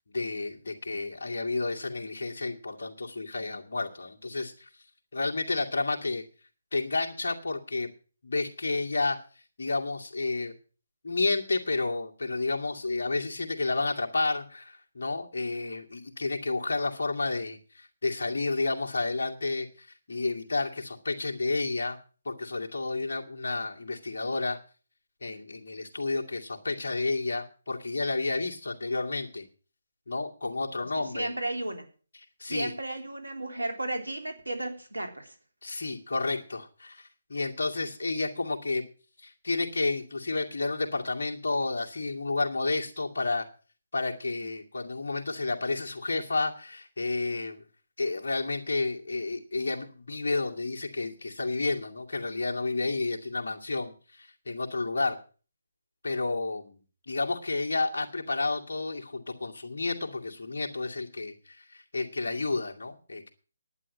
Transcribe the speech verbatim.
de, de que haya habido esa negligencia y por tanto su hija haya muerto, ¿no? Entonces, realmente la trama te, te engancha porque ves que ella, digamos, eh, miente, pero, pero digamos, eh, a veces siente que la van a atrapar, ¿no? Eh, y, y tiene que buscar la forma de, de salir, digamos, adelante y evitar que sospechen de ella, porque sobre todo hay una, una investigadora en, en el estudio que sospecha de ella porque ya la había visto anteriormente, ¿no? Con otro nombre. Siempre hay una. Sí, Siempre hay una mujer por allí metiendo las garras. sí, correcto. Y entonces ella como que tiene que inclusive alquilar un departamento así en un lugar modesto para, para que cuando en un momento se le aparece su jefa, eh, eh, realmente eh, ella vive donde dice que, que está viviendo, ¿no? Que en realidad no vive ahí, ella tiene una mansión en otro lugar. Pero digamos que ella ha preparado todo y junto con su nieto, porque su nieto es el que, el que la ayuda, ¿no? Eh,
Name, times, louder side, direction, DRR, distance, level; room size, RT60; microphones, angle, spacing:
voice 1, 0.1-4.7 5.1-6.2 6.7-7.9 8.2-9.2 9.6-10.5 11.0-22.0 22.2-24.6 25.2-29.5 30.1-31.3 32.4-32.7 35.6-38.9 39.2-43.4 43.9-47.6 48.0-55.2 56.0-56.8 57.1-63.3, left 3 dB, 65° left, 0 dB, 2.4 m, -31 dB
voice 2, 30.8-31.8 32.5-35.3, right 2 dB, 90° right, 6 dB, 3.4 m, -34 dB
11.0 x 9.7 x 6.5 m, 0.38 s
figure-of-eight pair, 145°, 0 cm